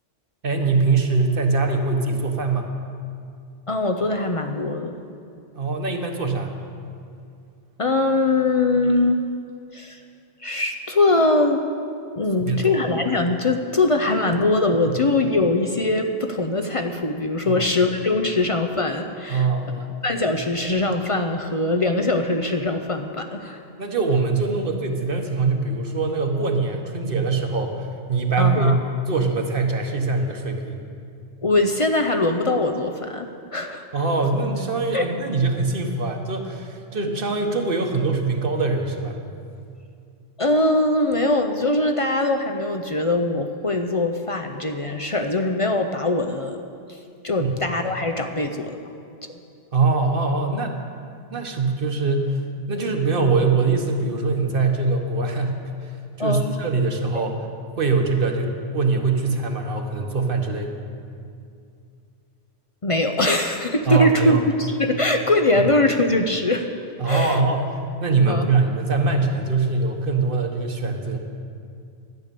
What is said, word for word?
哎，你平时在家里会自己做饭吗？嗯，我做的还蛮多的。哦，那一般做啥？嗯，做，嗯，这个随便做。很难讲，就做的还蛮多的。我就有一些不同的菜谱，比如说十分钟吃上饭，哦哦，半小时吃上饭和两个小时吃上饭版。那就我们就弄个最极端的情况，就比如说那个过年春节的时候，你一般会嗯哼，做什么菜展示一下你的水平？我现在还轮不到我做饭。哦，那相当于哎，那你这很幸福啊，就就相当于周围有很多水平高的人是吧？嗯，没有，就是大家都还没有觉得我会做饭这件事儿，就是没有把我的，就大家都还是长辈做的。哦哦哦，那那是不就是那就是没有我我的意思，比如说你在这个国外就是宿舍里的时候，会有这个就过年会聚餐嘛，然后可能做饭之类的。没有，都是哦，没出有。去吃，过年都是出去吃。哦哦，那你们不一样，你们在曼城就是有更多的这个选择。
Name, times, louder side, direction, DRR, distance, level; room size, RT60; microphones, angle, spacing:
voice 1, 0.4-2.7 5.5-6.5 12.4-12.8 14.9-15.0 17.5-17.7 19.3-19.9 23.8-28.8 29.1-30.8 33.9-39.2 47.4-47.5 49.7-50.7 51.3-52.4 52.7-55.9 56.2-57.4 57.8-60.8 63.9-64.4 67.0-67.7 68.0-71.2, right 4 dB, 50° right, 4 dB, 1.2 m, -23 dB
voice 2, 3.7-5.0 7.8-9.2 9.7-10.0 10.4-11.6 12.1-19.5 20.0-23.6 28.4-28.8 31.4-33.9 34.9-35.1 40.4-46.6 46.9-48.8 49.2-49.4 56.2-56.5 57.1-57.2 62.8-66.7 67.1-67.4 68.3-68.4, left 2 dB, 40° left, 5 dB, 0.5 m, -22 dB
12.0 x 9.7 x 6.7 m, 2.4 s
omnidirectional pair, 1.3 m